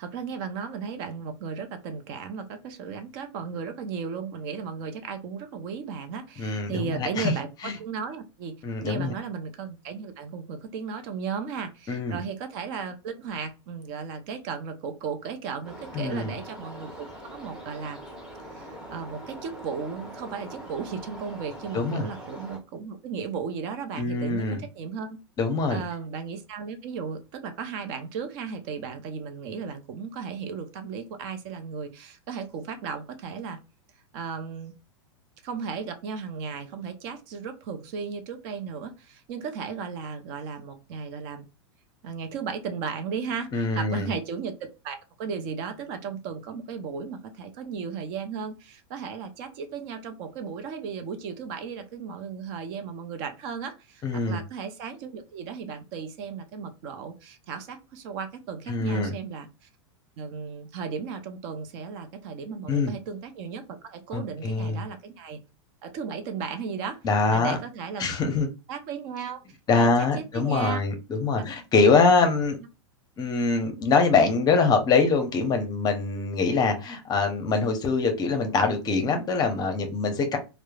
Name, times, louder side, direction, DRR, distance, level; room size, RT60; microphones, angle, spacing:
voice 1, 0.0-7.5 7.8-8.6 8.8-18.0 18.5-25.2 25.7-33.6 34.1-34.7 35.4-41.5 42.0-59.7 60.2-65.4 65.8-67.0 67.3-68.1 68.7-70.8 71.3-71.5, right 6 dB, 50° right, 7 dB, 0.6 m, -35 dB
voice 2, 6.4-7.3 7.6-7.7 8.6-9.1 11.9-12.2 15.9-16.3 21.7-22.1 24.0-24.6 25.4-25.8 43.5-44.1 54.0-54.4 58.7-59.1 62.7-62.9 64.1-64.8 67.0-67.6 68.0-68.5 69.7-72.6 73.2-80.4, left 4 dB, 25° left, 6 dB, 0.7 m, -24 dB
sound 1, 15.6-22.6, equal, 5° right, 0.9 m, -42 dB
3.0 x 2.0 x 2.3 m, 0.29 s
hypercardioid pair, 115°, 15 cm